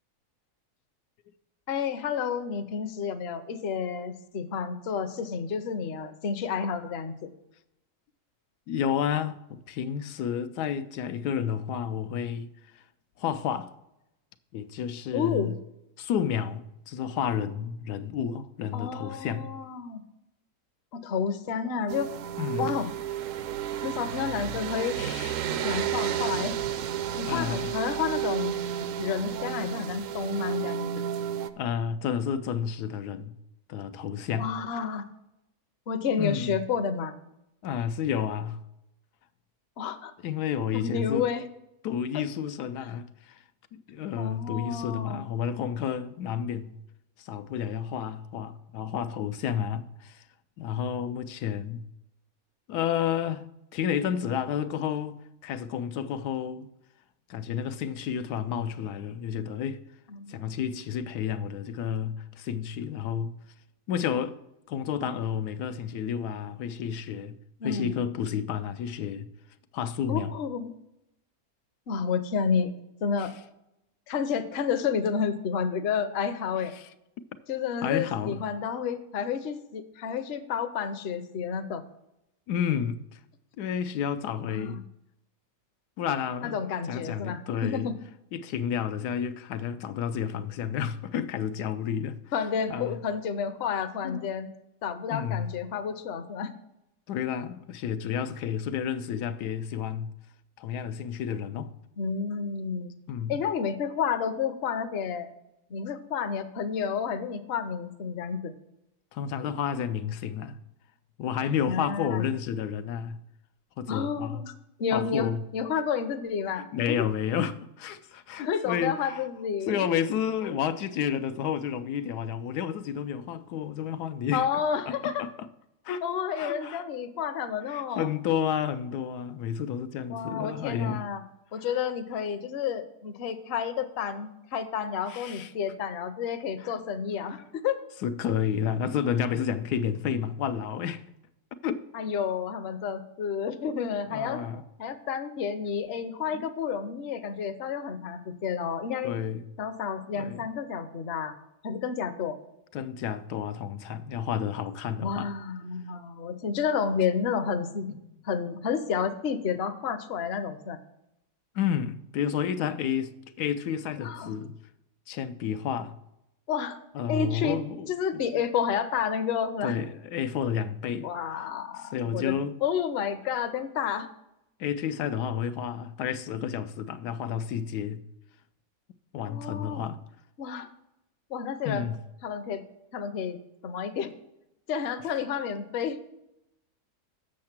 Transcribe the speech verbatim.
哎，Hello，你平时有没有一些喜欢做的事情，就是你的兴趣爱好这样子？有啊，我平时在家一个人的话，我会画画，也就哦是素描，就是画人人物哦人的头像。哦，哦，头像啊，就哇嗯，哦，很少听到男生会喜欢画画诶。你画什么？好像画那种人像啊，还是好像动漫这样子？呃，真的是真实的人的头像。哇，我天，你有学嗯，过的吗？啊、是有啊，哇，因为我以很前是牛诶。读艺术生啊，呃，读艺术的嘛，哦我们的功课难免少不了要画画，然后画头像啊，然后目前呃停了一阵子啦，但是过后开始工作过后，感觉那个兴趣又突然冒出来了，就觉得诶，想要去继续培养我的这个兴趣，然后目前我工作当儿，我每个星期六啊会去学，会去一个嗯，补习班啊去学画素描。哦，哇，我天啊，你真的看起来看得出你真的很喜欢这个爱好诶。就真的是喜还好，欢到会还会去喜还会去报班学习的那种嗯，因为需要找回，啊，不然啊，那种感讲讲你觉是吗？对，一停了的，现在又好像找不到自己的方向了，开始焦虑了。突然间不啊，很久没有画了，突然间找不到感觉，嗯，画不出了是吗？对啦，而且主要是可以顺便认识一下别喜欢同样的兴趣的人哦。嗯，诶，那嗯，你每次画都是画那些，你是画你的朋友，还是你画明星这样子？通常是画一些明星啊，我还没有画过我认啊，识的人啊，或者哦，啊，你有你有包括你有画过你自己吗？没有没有，为什么不要所以画自所以我每己？次我要拒绝人的时候，我就容易一点，我讲我连我自己都没有画过，我怎么要画你？哦哦，还有人叫你画他们很哦。多啊很多啊，每次都是这样子哇，我的，哎天呀，呐，我觉得你可以，就是你可以开一个单，开单，然后过后你接单，然后这些可以做生意啊。是可以的，但是人家每次讲可以免费嘛，万劳哎，哎呦，他们真是还要啊，还要占便宜，哎，画一个不容易耶，感觉也是要用很长时间哦，应该对少少两对，三个小时吧，还是更加多。更加多啊，通常要画的好看的哇，话，我天，就那种连那种很细很很小的细节都要画出来的那种是吧？嗯，比如说一张 A A three size 的纸，铅笔画，哇呃，，A 三我就是比 A 四还要大那个是吧？对 A four 的两倍，哇，所以我就 我的 Oh my God，真大！A three size 的话，我会画大概十二个小时吧，要画到细节完成的哦，话，哇哇，那些人嗯，他们可以他们可以什么一点，竟然还要叫你换免费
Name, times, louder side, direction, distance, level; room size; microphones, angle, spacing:
voice 1, 1.7-7.1 15.1-15.5 18.7-20.0 20.9-22.1 22.6-22.9 23.8-25.0 25.6-26.6 27.2-28.5 28.8-31.0 34.4-35.1 35.9-37.1 39.8-40.1 40.7-41.4 42.1-42.2 44.2-45.2 60.1-60.4 67.6-68.0 70.1-70.7 71.9-72.7 73.0-73.3 74.1-76.7 77.5-81.8 84.5-84.8 86.4-87.9 92.3-94.5 94.8-96.5 102.0-102.9 103.3-105.3 105.7-108.5 111.6-112.3 113.9-117.1 118.4-119.8 120.4-120.6 124.3-125.3 126.0-128.1 130.1-131.2 131.5-137.8 141.9-144.4 144.8-149.2 149.6-151.4 151.6-152.4 155.0-157.9 158.2-160.8 164.0-164.4 166.5-166.8 167.1-167.6 167.9-169.8 171.0-172.3 172.6-174.1 179.3-179.8 180.4-180.7 181.3-181.9 182.2-182.6 182.9-184.1 184.7-186.0, left 7 dB, 55° left, 0.7 m, -30 dB
voice 2, 8.7-12.5 12.7-12.8 13.2-13.7 14.5-15.5 16.0-19.5 22.4-22.7 25.0-25.8 27.3-27.7 31.6-33.3 33.7-34.5 36.2-36.6 37.6-38.6 40.2-41.3 41.8-43.4 43.7-46.8 47.2-50.2 50.6-51.8 52.7-53.4 53.7-56.7 57.3-59.8 60.3-63.4 63.9-64.4 64.7-67.4 67.6-69.3 69.7-70.3 77.8-78.4 82.5-83.2 83.6-84.8 86.0-86.6 86.9-87.9 88.3-92.2 92.7-93.0 94.0-94.3 95.1-95.5 97.1-100.1 100.6-101.7 103.1-103.4 109.1-110.6 111.2-113.2 113.8-114.4 114.9-115.4 116.5-119.2 119.7-124.4 124.9-125.5 125.8-126.0 126.4-126.8 127.7-131.0 135.1-135.5 136.6-136.7 138.0-141.0 141.6-141.8 144.1-144.6 149.0-149.5 150.2-150.4 152.7-155.3 161.5-164.5 165.1-166.0 166.9-167.9 168.1-168.4 169.6-171.1 171.8-172.6 174.6-178.0 179.1-180.0 181.6-182.0, left 8 dB, 90° left, 1.1 m, -31 dB
sound 1, 21.9-31.5, right 10 dB, 70° right, 0.8 m, -32 dB
7.6 x 6.4 x 5.8 m
omnidirectional pair, 1.7 m